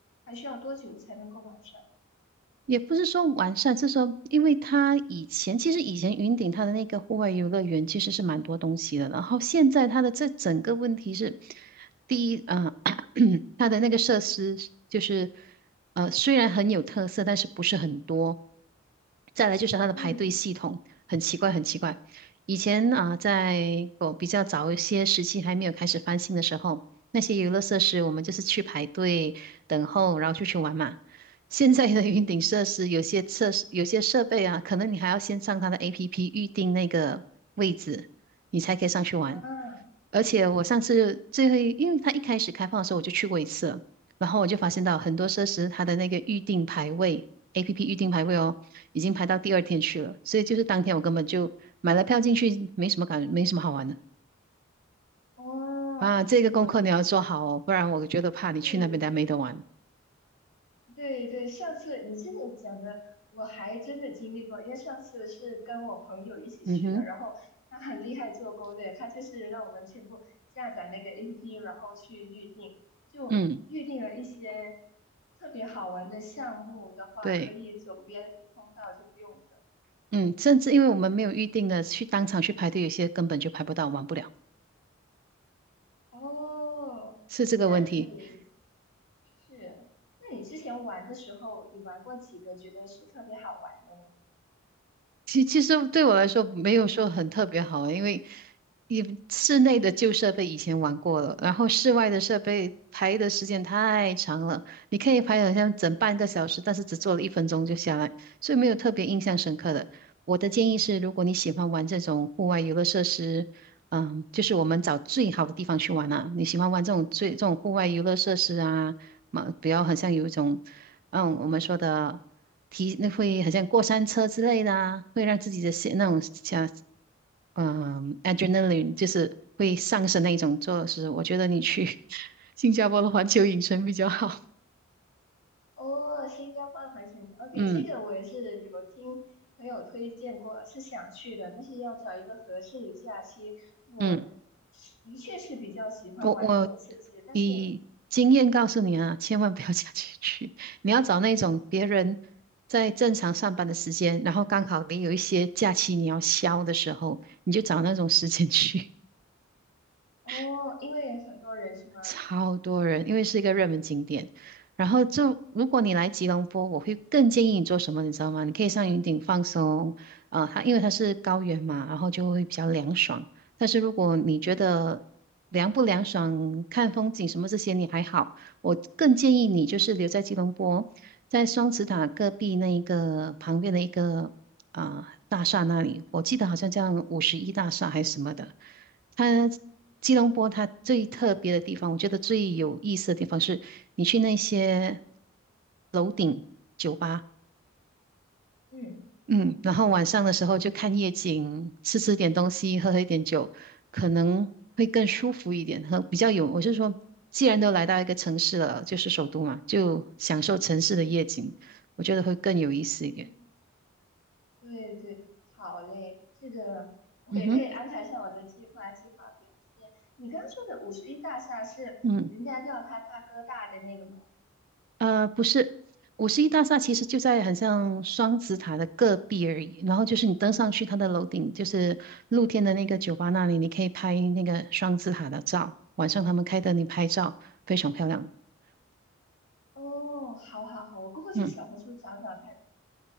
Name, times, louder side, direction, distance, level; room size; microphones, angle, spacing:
voice 1, 0.3-1.8 19.9-20.4 32.1-32.4 39.3-39.9 55.4-56.2 56.4-56.7 58.6-59.0 61.0-67.5 67.7-70.2 70.6-72.7 73.1-73.4 73.7-74.7 75.4-79.4 86.1-87.2 87.7-88.4 89.5-89.9 90.2-94.1 135.8-139.2 139.6-144.2 144.7-146.8 147.1-147.6 160.2-162.2 174.4-174.7 198.7-199.0 213.0-213.4 214.6-215.3 215.6-216.1 216.4-216.9 217.3-219.5 219.8-219.9 220.2-222.0 222.3-224.2 239.8-242.5, left 1 dB, 65° left, 1.9 m, -39 dB
voice 2, 2.7-15.3 16.0-18.3 19.4-20.8 21.1-26.8 27.1-30.9 31.5-37.2 37.6-38.1 38.5-39.4 40.1-43.8 44.2-47.2 47.5-48.5 48.9-51.5 51.8-53.9 56.0-59.6 66.7-67.0 73.3-73.6 77.2-77.5 80.1-84.3 87.3-88.1 95.3-98.4 98.9-108.1 108.4-109.9 110.3-113.4 113.9-118.9 119.3-120.8 121.1-122.2 122.7-126.7 127.6-129.3 129.6-132.3 132.6-134.4 137.6-137.8 144.0-144.2 146.2-146.7 147.3-147.8 148.1-152.2 152.7-157.2 157.5-158.9 160.3-160.4 162.1-173.2 173.6-175.0 175.5-180.8 181.3-184.3 184.7-188.7 189.2-189.5 190.0-195.0 195.9-196.4 196.8-197.2 199.3-204.5 204.8-206.9 207.3-211.5 212.0-213.3 217.3-217.6 222.0-222.3 225.0-225.7 226.2-235.7 236.0-237.3 237.7-238.3 241.4-241.5, right 5 dB, 50° right, 0.3 m, -26 dB
11.5 x 4.6 x 4.0 m
head